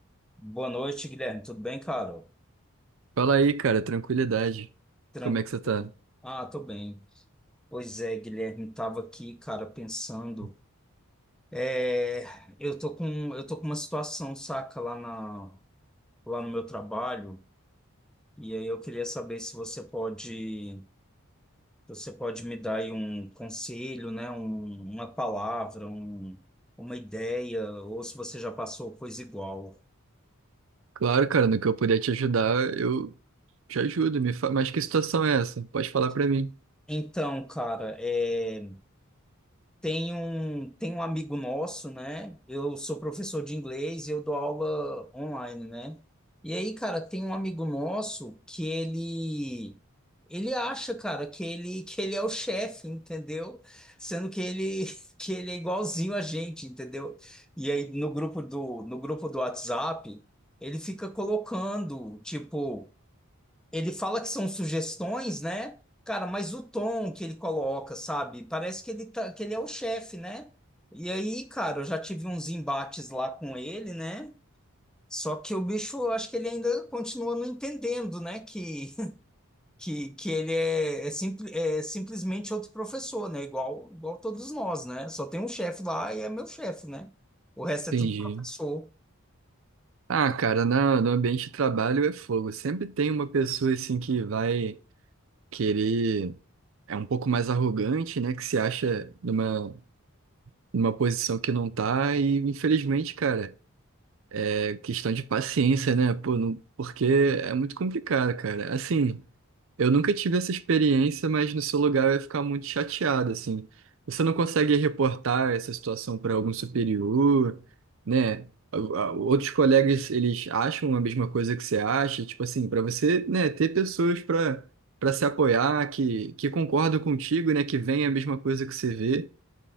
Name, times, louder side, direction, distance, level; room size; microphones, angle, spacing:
voice 1, 0.4-2.3 5.1-5.4 5.6-5.7 6.2-7.0 7.7-10.5 11.5-15.6 16.3-17.4 18.4-20.8 21.9-26.4 26.8-29.8 36.9-38.8 39.8-46.0 46.4-49.7 50.3-60.2 60.6-62.9 63.7-65.8 66.1-70.5 70.9-74.3 75.1-79.2 79.8-87.1 87.6-88.9, equal, 5° left, 0.6 m, -33 dB
voice 2, 3.2-4.7 5.2-5.9 31.0-33.1 33.7-36.5 87.9-88.5 90.1-94.8 95.5-96.3 96.9-99.8 100.7-103.5 104.3-109.2 109.8-113.7 114.1-117.6 118.1-118.5 118.7-124.6 125.0-129.3, right 5 dB, 60° right, 0.5 m, -25 dB
5.7 x 4.5 x 6.3 m
head